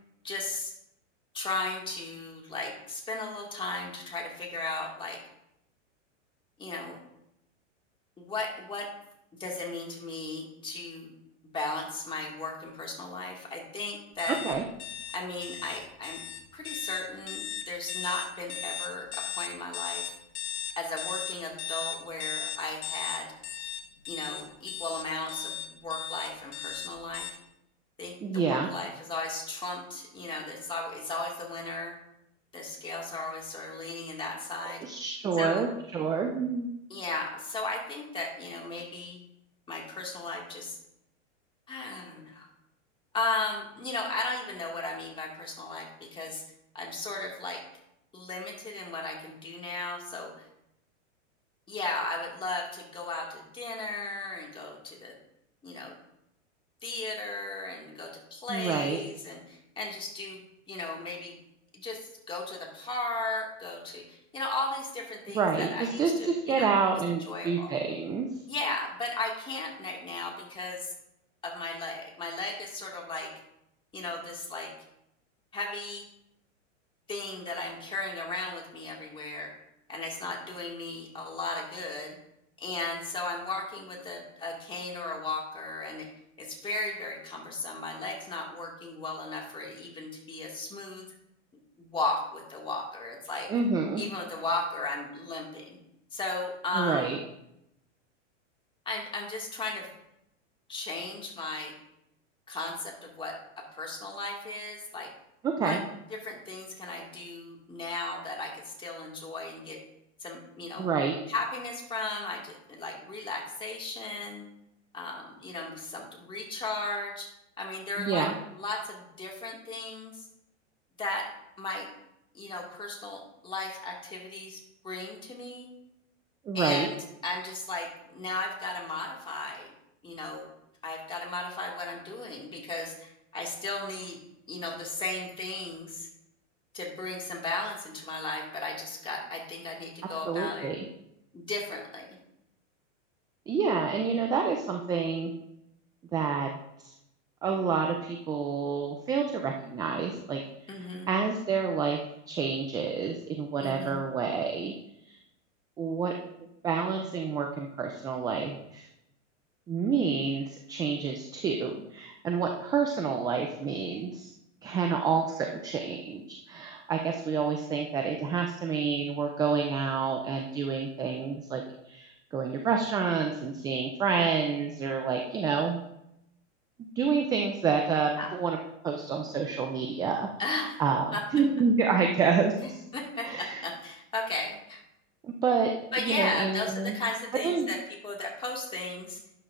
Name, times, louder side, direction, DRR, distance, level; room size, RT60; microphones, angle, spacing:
voice 1, 0.2-0.7 1.3-5.2 6.6-7.0 8.2-8.9 9.4-11.1 11.5-14.4 15.1-16.2 16.5-20.1 20.8-23.3 24.1-27.3 28.0-32.0 32.5-34.8 35.4-35.7 36.9-39.2 39.7-40.8 41.7-42.5 43.1-46.4 46.7-47.6 48.1-50.5 51.7-55.1 55.6-55.9 56.8-60.4 60.7-61.3 61.8-62.0 62.3-66.7 67.3-67.7 68.4-70.9 71.4-73.3 73.9-74.7 75.5-76.0 77.1-79.5 79.9-82.1 82.6-86.1 86.4-91.0 91.8-93.5 94.0-95.8 96.1-97.2 98.9-99.9 100.7-101.7 102.5-105.1 105.6-105.8 106.2-109.8 110.2-110.9 111.3-114.5 114.9-117.3 117.6-120.3 121.0-121.3 121.6-121.9 122.3-125.7 126.5-126.9 127.2-129.7 130.0-130.5 130.8-134.2 134.5-136.1 136.7-140.7 141.3-142.2 150.7-151.1 153.6-154.0 178.2-178.3 180.4-180.8 181.1-181.2 182.6-184.8 185.9-187.8 188.0-189.2, left 2 dB, 15° left, 0 dB, 2.0 m, -35 dB
sound 1, 14.2-27.3, left 9 dB, 60° left, 1.6 m, -36 dB
voice 2, 14.3-14.7 28.2-28.7 34.8-36.7 58.5-59.0 65.3-68.3 93.5-94.0 96.7-97.2 105.4-105.8 110.8-111.2 118.0-118.3 126.5-126.9 140.3-140.8 143.5-145.3 146.1-146.5 146.8-146.9 147.4-150.4 150.7-152.0 152.3-154.7 155.1-155.2 155.8-156.1 156.6-158.9 159.7-164.3 164.6-175.8 176.8-178.6 178.8-182.8 183.2-183.6 185.4-185.7 186.0-187.0 187.4-187.7, right 5 dB, 10° right, 3 dB, 0.4 m, -28 dB
12.0 x 9.3 x 2.5 m, 0.82 s
hypercardioid pair, 130°, 37 cm